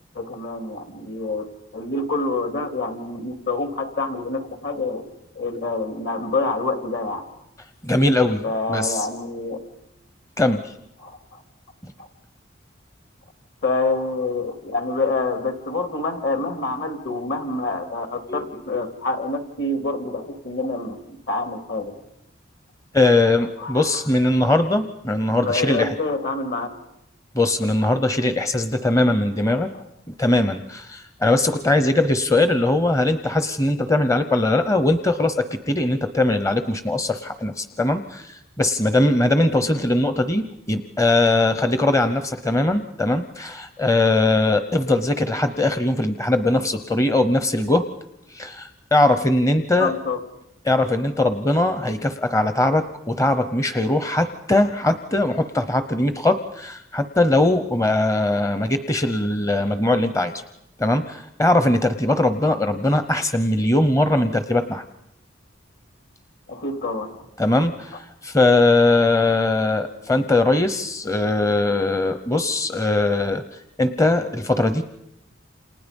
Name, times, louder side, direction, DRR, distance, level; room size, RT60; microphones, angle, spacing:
voice 1, 0.1-1.5 1.7-5.0 5.3-7.3 8.4-9.6 11.0-11.4 12.0-12.1 13.6-21.0 21.3-21.9 23.6-23.9 25.4-26.7 49.8-50.2 66.5-67.2, left 3 dB, 60° left, 6 dB, 3.1 m, -27 dB
voice 2, 7.8-9.1 10.4-10.7 11.8-11.9 18.3-18.8 22.9-26.0 27.3-29.7 30.1-47.9 48.3-49.9 50.6-60.3 60.8-64.8 67.4-74.8, left 2 dB, 15° left, 9 dB, 0.8 m, -20 dB
29.5 x 27.5 x 5.4 m, 0.82 s
head